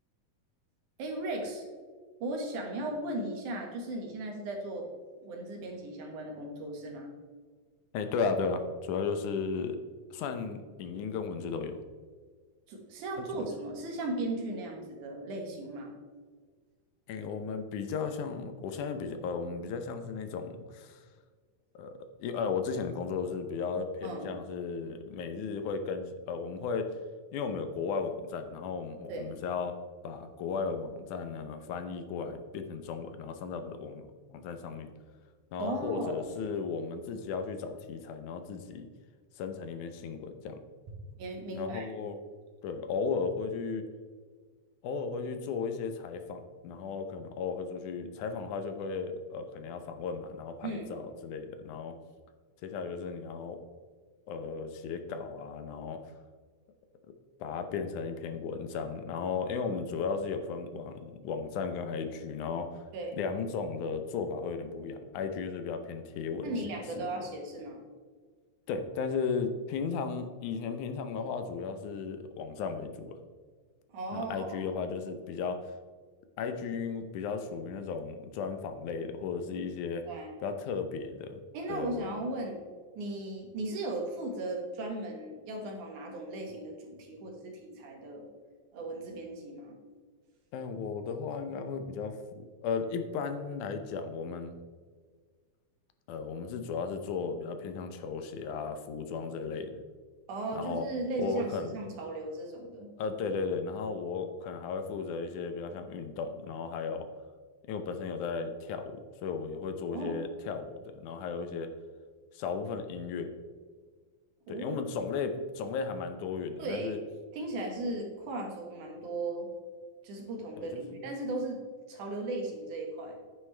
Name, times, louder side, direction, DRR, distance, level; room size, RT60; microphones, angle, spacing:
voice 1, 1.0-1.7 2.2-4.9 5.2-7.1 12.7-16.0 24.0-24.3 29.1-29.3 35.6-36.2 41.2-41.9 50.6-50.9 62.9-63.2 66.4-67.8 73.9-74.7 80.1-80.4 81.5-82.6 82.9-88.3 88.7-89.8 100.3-102.9 109.9-110.2 114.5-114.7 116.6-117.0 117.3-119.5 120.0-121.6 121.9-123.2, right 2 dB, 75° right, 1 dB, 3.0 m, -37 dB
voice 2, 7.9-9.8 10.1-11.8 13.3-13.5 17.1-21.1 21.8-26.9 27.3-29.8 30.0-34.9 35.5-38.9 39.4-40.6 41.5-42.2 42.6-43.9 44.8-52.0 52.6-53.6 54.3-56.1 57.4-62.9 63.2-66.6 67.0-67.1 68.7-73.2 74.1-75.8 76.4-80.0 80.4-81.4 81.7-82.1 90.5-94.6 96.1-99.8 100.5-100.9 101.2-101.8 103.0-107.1 107.7-111.7 112.3-113.3 114.5-117.0 120.6-121.0, left 5 dB, 75° left, 7 dB, 2.2 m, -35 dB
9.6 x 9.2 x 3.3 m, 1.5 s
omnidirectional pair, 3.6 m